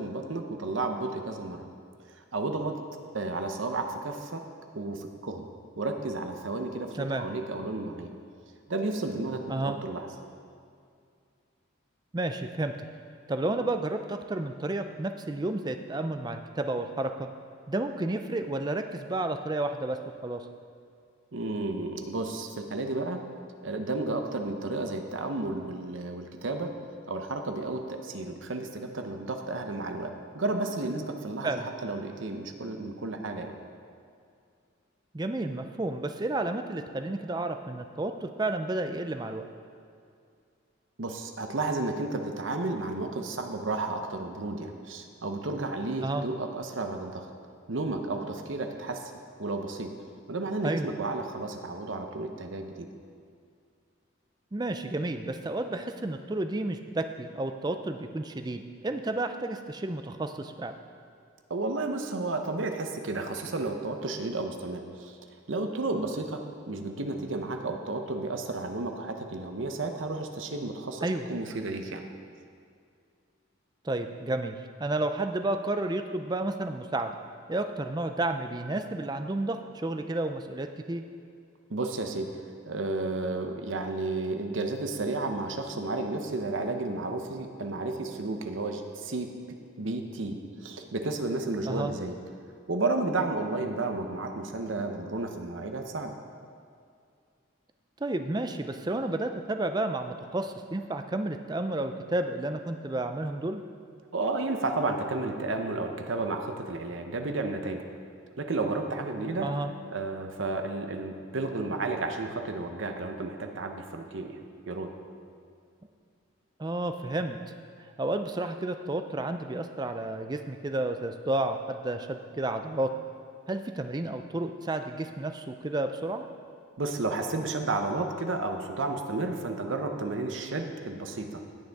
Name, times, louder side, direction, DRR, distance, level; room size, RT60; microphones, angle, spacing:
voice 1, 0.0-1.7 2.1-2.8 3.1-4.4 4.7-5.5 5.8-8.1 8.7-10.1 21.3-23.2 23.6-26.7 27.1-33.5 41.0-47.3 47.7-49.1 49.4-49.9 50.3-52.9 61.5-65.2 65.5-72.0 81.7-89.4 89.8-92.2 92.7-96.2 104.1-107.8 108.4-109.5 109.9-114.4 114.7-114.9 126.8-131.4, right 2 dB, 70° right, 5 dB, 0.8 m, -32 dB
voice 2, 6.9-7.3 9.5-9.8 12.1-12.7 13.3-17.3 17.7-20.0 20.2-20.5 31.4-31.7 35.1-39.5 46.0-46.2 50.6-50.9 54.5-60.7 71.0-71.3 73.8-77.1 77.5-81.0 91.7-91.9 98.0-103.6 109.4-109.7 116.6-117.4 118.0-122.9 123.5-126.2, right 2 dB, 20° right, 7 dB, 0.4 m, -31 dB
16.5 x 6.5 x 3.6 m, 2.3 s
head